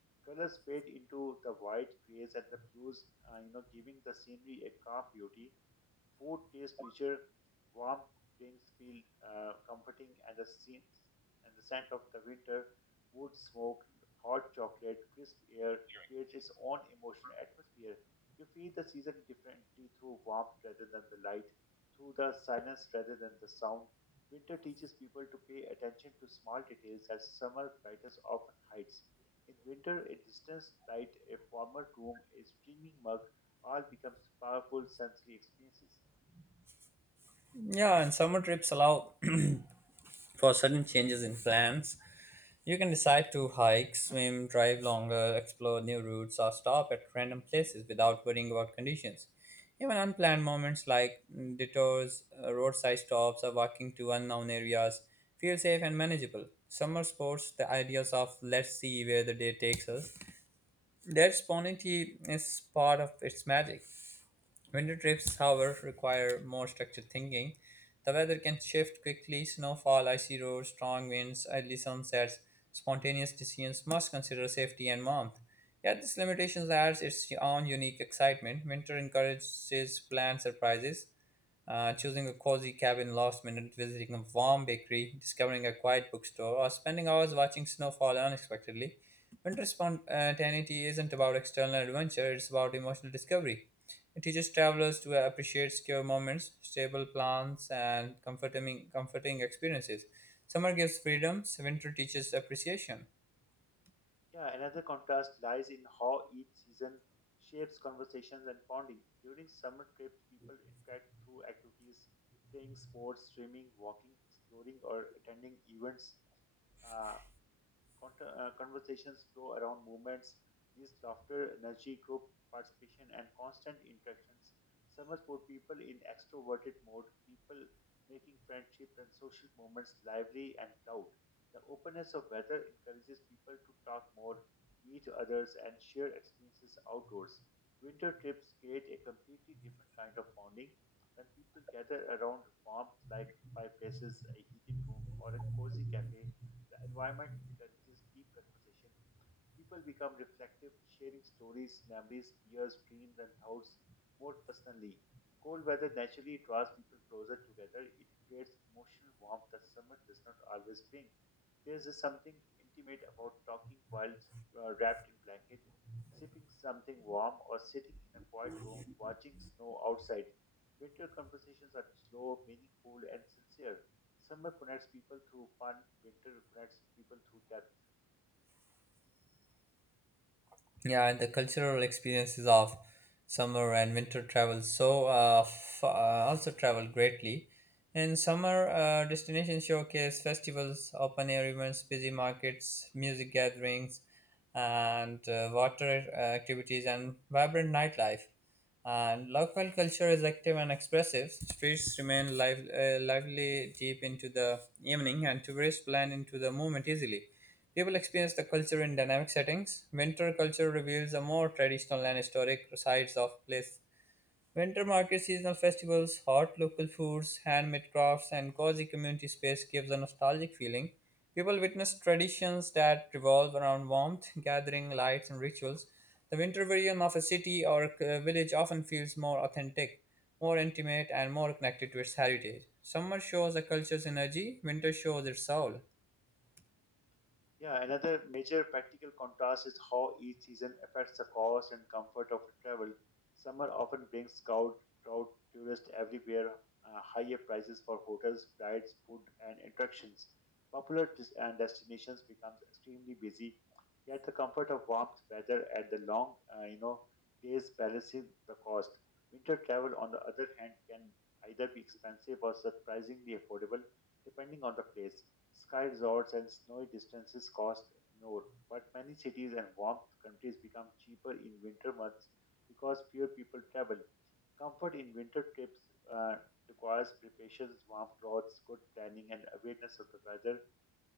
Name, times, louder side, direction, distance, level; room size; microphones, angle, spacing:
voice 1, 0.2-2.4 2.7-5.5 6.2-7.2 7.7-8.0 8.4-10.8 11.6-12.6 13.1-13.8 14.2-15.8 16.1-17.5 17.8-18.0 18.6-21.4 22.0-23.9 24.3-28.4 28.7-29.0 29.6-33.2 33.6-35.7 104.3-107.0 107.4-110.1 110.5-110.6 110.9-111.0 111.3-111.5 111.8-112.0 112.5-114.1 114.5-116.1 116.8-117.2 118.0-120.3 120.8-122.2 122.5-122.7 123.0-124.2 125.0-127.0 127.5-127.7 128.1-128.6 129.0-131.1 131.7-133.2 133.5-133.6 133.9-134.4 134.8-137.4 137.8-139.4 140.0-140.7 141.2-141.3 141.7-143.3 143.6-144.4 144.9-146.3 146.9-147.3 147.6-147.7 148.2-148.3 149.7-150.7 151.0-153.7 154.2-155.0 155.4-156.7 157.1-157.9 158.3-158.5 158.7-160.2 160.5-161.1 161.7-162.4 162.8-163.6 163.9-164.2 164.5-165.4 166.2-167.8 168.3-170.2 170.8-171.8 172.1-172.6 172.8-173.2 173.6-173.8 174.3-175.8 176.2-176.8 177.1-177.2 177.5-177.6 237.6-242.9 243.4-244.7 245.0-245.3 245.5-246.6 246.8-248.8 249.1-250.3 250.7-252.6 252.8-253.5 254.1-257.0 257.4-258.3 258.6-258.9 259.3-261.1 261.4-263.8 264.4-265.1 265.5-267.8 268.2-268.5 268.7-272.1 272.8-274.0 274.6-275.7 276.0-276.4 276.8-280.0 280.3-280.6, left 3 dB, 15° left, 1.8 m, -43 dB
voice 2, 37.5-39.7 40.0-49.2 49.4-55.0 55.4-60.4 61.0-64.2 64.7-72.4 72.9-75.3 75.8-81.0 81.7-88.9 89.4-93.6 93.9-103.0 143.2-143.3 143.9-144.1 144.7-146.3 146.8-147.0 165.9-166.0 168.4-168.8 180.8-182.8 183.3-187.4 187.9-194.0 194.5-198.3 198.8-207.2 207.8-213.7 214.5-220.9 221.4-225.8 226.3-229.9 230.4-235.8, right 1 dB, 5° right, 1.1 m, -33 dB
15.5 x 8.0 x 3.7 m
cardioid pair, 140°, 46 cm